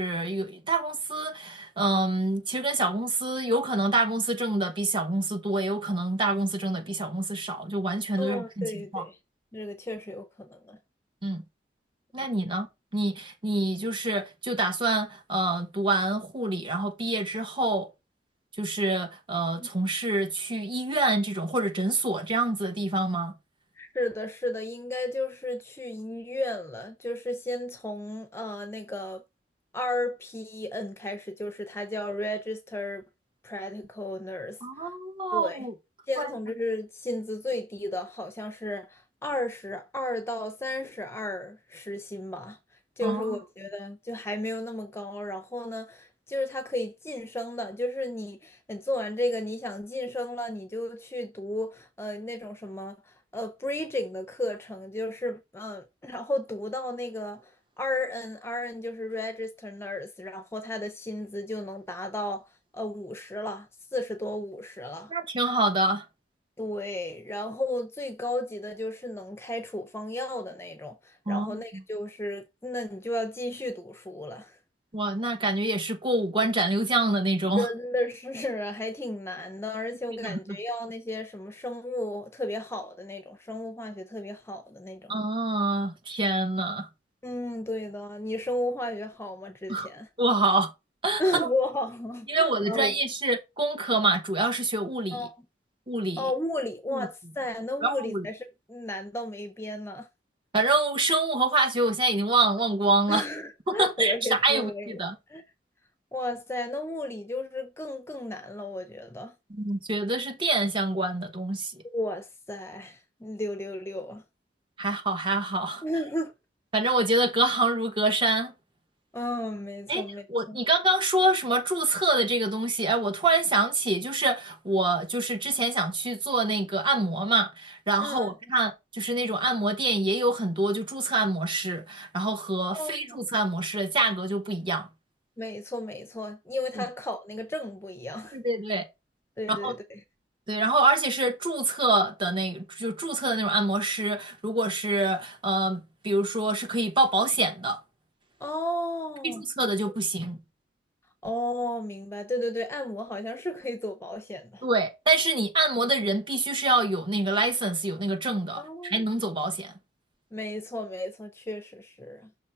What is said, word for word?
是有大公司，嗯，其实跟小公司有可能大公司挣的比小公司多，也有可能大公司挣的比小公司少，就完全都要嗯，看情况。对对，这个确实有可能的。嗯，那你呢？你你就是就打算呃读完护理，然后毕业之后就是呃从事去医院这种或者诊所这样子的地方吗？是的，是的，应该就是去医院了，就是先从呃那个 R P N 开始，就是它叫 Register Practical Nurse，对，哦，先从这是薪资最低的，好像是二十二到三十二时薪吧，就是我哦，觉得就还没有那么高。然后呢，就是它可以晋升的，就是你你做完这个，你想晋升了，你就去读呃那种什么呃 bridging 的课程，就是嗯、呃然后读到那个 R N R N 就是 Register Nurse，然后他的薪资就能达到呃五十了，四十多五十了。那挺好的。对，然后最高级的就是能开处方药的那种，然后哦，那个就是，那你就要继续读书了，哇，那感觉也是过五关斩六将的那种。真的是还挺难的，而且我感觉要那些什么生物特别好的那种，生物化学特别好的那种。啊，天呐，嗯，对的，你生物化学好吗？之前 不好，不好，因为我的专业哦是工科嘛，主要是学物理，哦物哦，理，物理，哇塞，那主要物是物理。理才是难到没边呢。反正生物和化学我现在已经忘忘光了，我也啥也是，不我也是。记得。哇塞，那物理就是更更难了，我觉得。嗯，觉得是电相关的东西，哇塞，六六六啊！还好还好，反正我觉得隔行如隔山。嗯，没错没我错。你刚刚说什么注册的这个东西？哎，我突然想起，就是我就是之前想去做那个按摩嘛，然后我嗯，看就是那种按摩店也有很多就注册按摩师，然后和非注哦，册按摩师的价格就不一样。没错没错，因为他嗯，考那个证不一样。对对对，对然后对对，对，然后而且是注册的那个，就注册的那种按摩师，如果是呃，比如说是可以报保险的，非注哦册的就不行。哦，明白。对对对，按摩好像是可以走保险的。对，但是你按摩的人必须是要有那个 license，有那个证的，才哦，能走保险。没错没错，确实是啊。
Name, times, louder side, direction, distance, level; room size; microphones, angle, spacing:
voice 1, 0.0-9.0 11.2-11.4 12.1-12.7 12.9-17.9 18.6-23.3 34.6-35.7 36.2-36.3 43.0-43.4 65.1-66.1 71.3-71.8 74.9-77.7 80.2-80.6 85.1-86.9 89.7-89.9 90.2-90.7 91.0-91.5 92.3-95.3 95.9-96.3 96.9-97.1 97.8-98.3 100.5-103.3 103.7-105.2 109.5-111.8 114.8-115.8 116.7-118.5 119.9-134.9 136.8-136.9 138.3-138.8 139.5-139.7 140.5-147.8 149.6-150.4 154.6-159.7, right 2 dB, 30° right, 1.1 m, -26 dB
voice 2, 8.2-9.2 9.5-10.8 19.6-19.7 23.8-29.2 29.7-33.0 33.4-34.6 35.3-35.7 36.1-42.6 43.0-57.4 57.8-62.5 62.7-65.1 66.6-74.6 77.6-85.1 87.2-90.1 91.2-92.9 95.1-95.3 96.2-100.1 103.1-105.0 105.3-105.4 106.1-109.3 111.8-114.2 115.8-116.3 119.1-120.6 128.0-128.3 132.7-133.2 135.4-138.4 139.4-140.0 148.4-149.4 151.2-154.6 158.6-158.9 160.3-162.3, left 1 dB, 15° left, 0.5 m, -33 dB
6.3 x 3.2 x 5.7 m
head